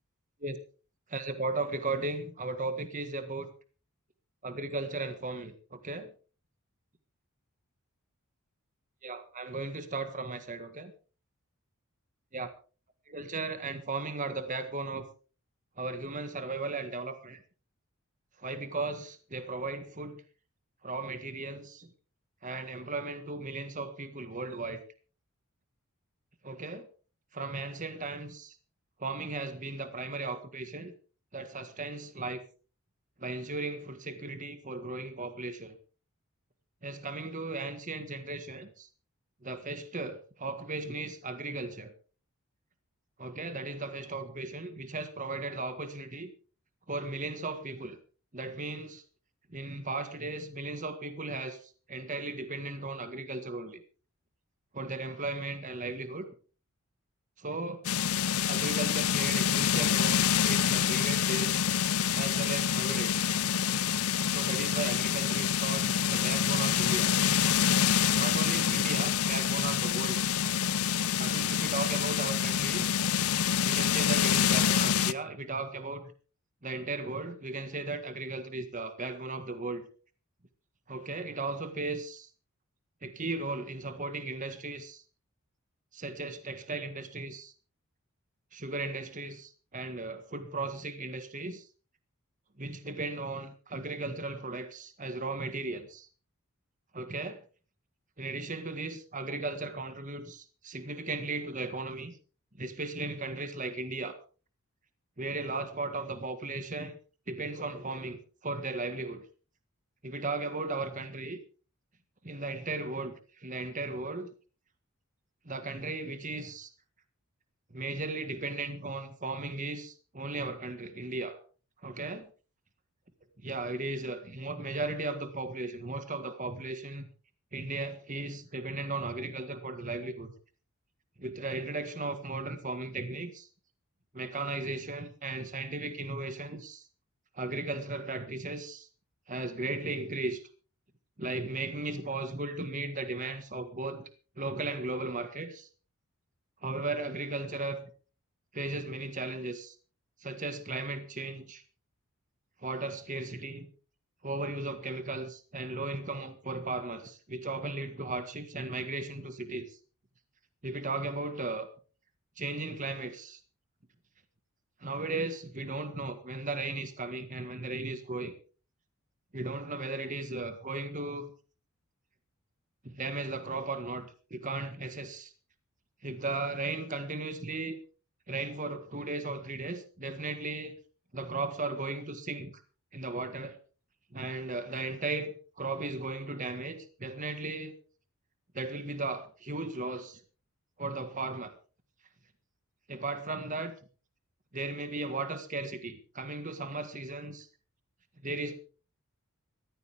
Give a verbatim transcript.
Yes, as a part of recording, our topic is about agriculture and farming. Okay, yeah, I'm going to start from my side. Okay, yeah, agriculture and farming are the backbone of our human survival and development. Why? Because they provide food, raw materials, and employment to millions of people worldwide. Okay, from ancient times, farming has been the primary occupation that sustains life by ensuring food security for growing population. Yes, coming to ancient generations, the first uh, occupation is agriculture. Okay, that is the first occupation which has provided the opportunity for millions of people. That means in past days, millions of people has entirely dependent on agriculture only for their employment and livelihood. So agriculture played a crucial role in the previous days as well as nowadays. So that is why agriculture is called the backbone of India. Not only in India, backbone of the world. I mean, if we talk about our country, we can say that it is backbone of India. If we talk about the entire world, we can say that agriculture is the backbone of the world. Okay, it also plays a key role in supporting industries such as textile industries, sugar industries, and uh, food processing industries, which depend on agricultural products as raw materials. Okay, in addition to this, agriculture contributes significantly to the economy, especially in countries like India, where a large part of the population depends on farming for their livelihood. If we talk about our country, in the entire world, in the entire world, the country which is majorly dependent on farming is only our country, India. Okay, yeah, it is uh, mo- majority of the population, most of the population, India is dependent on agriculture for the livelihood. With the introduction of modern farming techniques, mechanization, and scientific innovations, agricultural practices has greatly increased, like making it possible to meet the demands of both local and global markets. However, agriculture faces many challenges such as climate change, water scarcity, overuse of chemicals, and low income for farmers, which often lead to hardships and migration to cities. If we talk about uh, change in climates, nowadays we don't know when the rain is coming and when the rain is going. We don't know whether it is uh, going to damage the crop or not. We can't assess. If the rain continuously rain for two days or three days, definitely the crops are going to sink in the water and uh, the entire crop is going to damage. Definitely that will be the huge loss for the farmer. Apart from that, there may be a water scarcity. Coming to summer seasons, there is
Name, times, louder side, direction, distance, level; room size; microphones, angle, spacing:
voice 1, 1.1-3.5 4.4-6.1 9.0-10.9 12.3-12.5 13.1-15.0 15.8-17.4 18.4-20.2 20.8-21.9 22.4-24.8 26.4-26.8 27.3-28.6 29.0-30.9 31.3-32.4 33.2-35.7 36.8-38.9 39.4-41.9 43.2-46.3 46.9-48.0 48.3-49.0 49.5-53.8 54.7-56.3 57.4-57.8 58.5-61.6 62.1-63.4 64.3-67.1 68.1-70.2 71.2-72.9 73.6-76.1 76.6-79.9 80.9-82.3 83.0-85.0 85.9-87.5 88.5-91.7 92.6-96.1 96.9-97.4 98.2-102.1 102.6-104.2 105.2-107.0 107.3-109.2 110.0-111.4 112.2-114.3 115.4-116.7 117.7-121.4 121.8-122.2 123.4-127.1 127.5-130.3 131.2-133.5 134.1-136.8 137.3-138.9 139.3-140.4 141.2-144.0 144.4-145.7 146.6-147.8 148.5-149.7 150.2-151.6 152.6-153.7 154.2-159.8 160.6-161.7 162.4-163.4 164.8-168.3 169.3-171.3 172.8-175.3 176.0-177.8 178.3-180.7 181.1-182.5 182.9-183.6 184.1-187.7 188.5-190.2 190.8-191.5 192.9-193.7 194.5-197.5 198.2-198.5, right 3 dB, 35° right, 1.7 m, -36 dB
sound 1, 57.8-75.1, left 8 dB, 90° left, 0.7 m, -27 dB
18.0 x 14.5 x 3.6 m
head